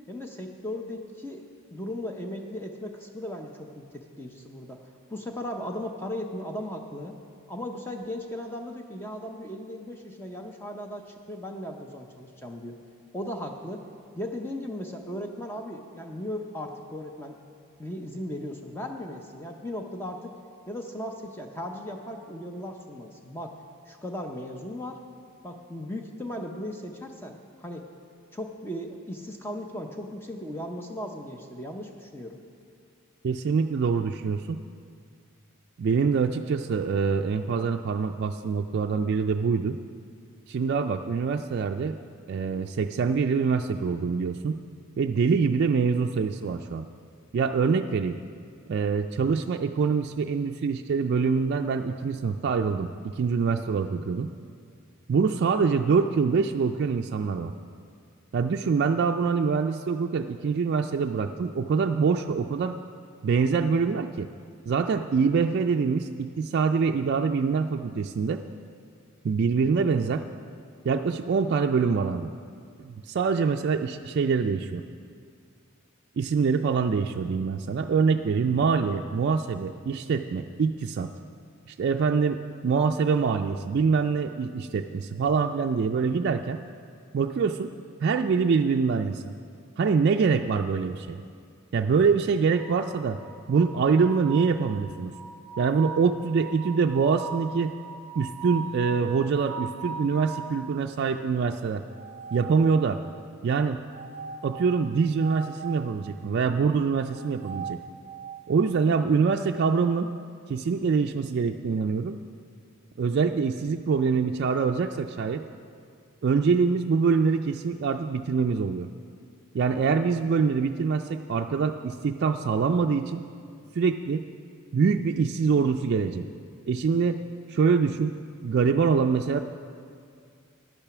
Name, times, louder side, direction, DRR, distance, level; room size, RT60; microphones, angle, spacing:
voice 1, 0.1-1.4 1.7-4.8 5.1-7.2 7.5-12.8 13.1-13.8 14.2-17.4 17.8-20.3 20.7-23.6 23.9-25.0 25.4-27.9 28.3-32.4, left 1 dB, 10° left, 2 dB, 0.6 m, -37 dB
voice 2, 33.2-34.6 35.8-39.8 40.5-42.0 42.3-44.6 45.0-46.9 47.3-48.2 48.7-54.3 55.1-57.5 58.3-62.7 63.2-64.3 64.7-68.4 69.2-70.2 70.8-72.3 72.8-74.8 76.2-81.1 81.8-82.4 82.6-86.6 87.1-87.7 88.0-89.2 89.8-91.2 91.7-93.2 93.5-95.1 95.6-97.7 98.2-101.8 102.3-103.0 103.4-103.8 104.4-107.8 108.5-110.1 110.5-112.2 113.0-115.4 116.2-118.9 119.5-123.2 123.8-124.3 124.7-126.2 126.7-127.2 127.5-128.2 128.4-129.4, right 5 dB, 50° right, 4 dB, 0.3 m, -25 dB
Crystal Symphony. Sinfonia Delicada, 92.5-100.6 101.9-103.2 103.9-105.9 107.1-108.5, right 5 dB, 30° right, 1.0 m, -40 dB
10.5 x 8.7 x 6.0 m, 2.3 s
head